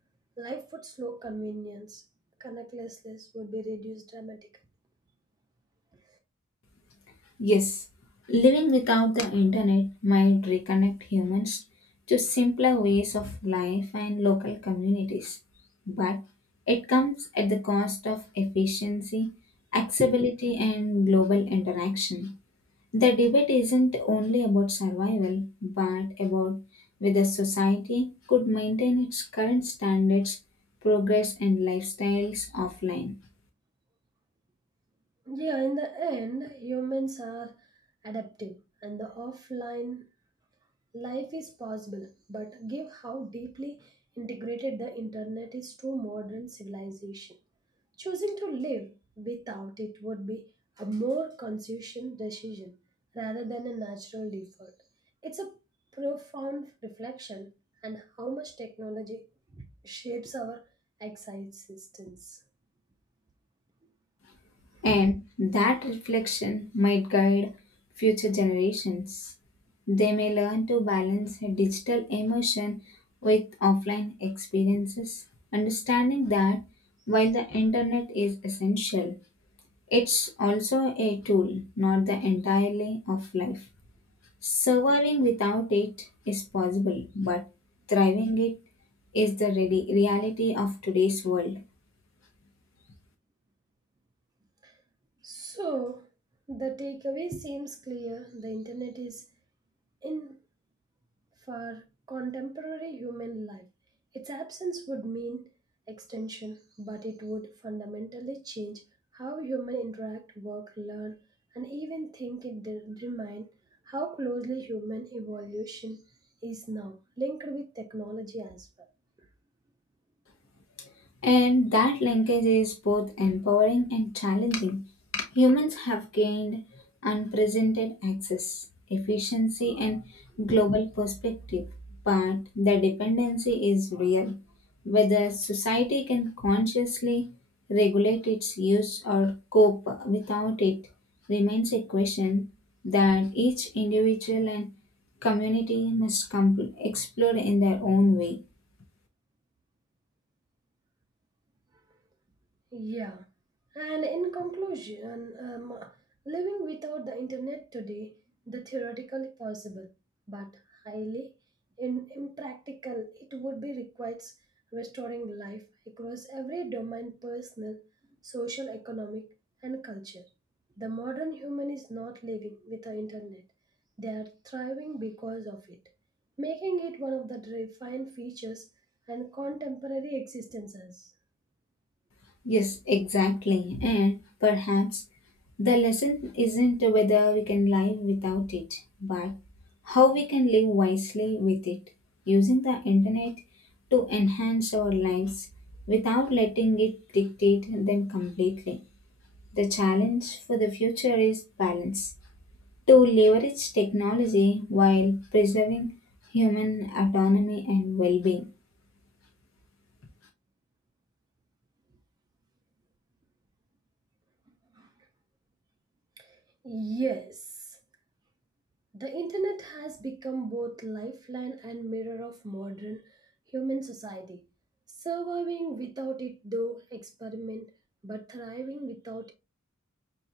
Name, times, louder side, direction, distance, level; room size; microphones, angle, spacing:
voice 1, 0.4-2.1 2.4-4.5 20.0-20.1 35.3-37.6 38.0-40.1 40.9-47.3 48.0-50.4 50.8-52.7 53.1-54.7 55.2-55.6 55.9-57.5 57.8-59.2 59.5-60.7 61.0-62.4 64.8-65.0 74.7-74.8 94.6-94.8 95.2-96.1 96.5-99.2 100.0-100.4 101.5-103.7 104.1-105.5 105.9-108.8 109.1-111.2 111.5-113.5 113.9-116.0 116.4-118.7 130.5-130.6 152.7-153.3 153.7-156.0 156.3-158.1 158.5-159.9 160.3-161.3 161.8-164.4 164.7-167.8 168.2-169.3 169.6-170.3 170.8-173.4 174.0-175.8 176.4-178.7 179.1-181.1 214.8-214.9 216.2-216.4 216.6-217.8 218.9-223.2 223.5-224.4 225.0-227.7 228.0-229.3, right 3 dB, 20° right, 0.4 m, -36 dB
voice 2, 7.4-7.8 8.3-11.6 12.1-15.4 15.9-16.2 16.7-19.3 19.7-22.3 22.9-26.6 27.0-30.4 30.8-33.1 64.8-65.1 65.4-67.5 68.0-69.3 69.9-73.0 73.2-75.2 75.5-76.6 77.1-79.1 79.9-83.6 84.4-85.9 86.3-87.4 87.9-88.5 89.1-91.6 121.2-124.8 125.1-126.6 127.0-128.6 128.9-131.6 132.1-134.4 134.8-137.2 137.7-140.8 141.3-142.4 142.8-144.7 145.2-148.4 182.4-185.0 185.6-189.3 189.8-191.8 192.3-193.3 193.9-195.5 195.9-198.8 199.5-202.1 202.9-205.9 206.3-208.4, left 2 dB, 70° left, 0.6 m, -25 dB
5.9 x 2.3 x 2.7 m
head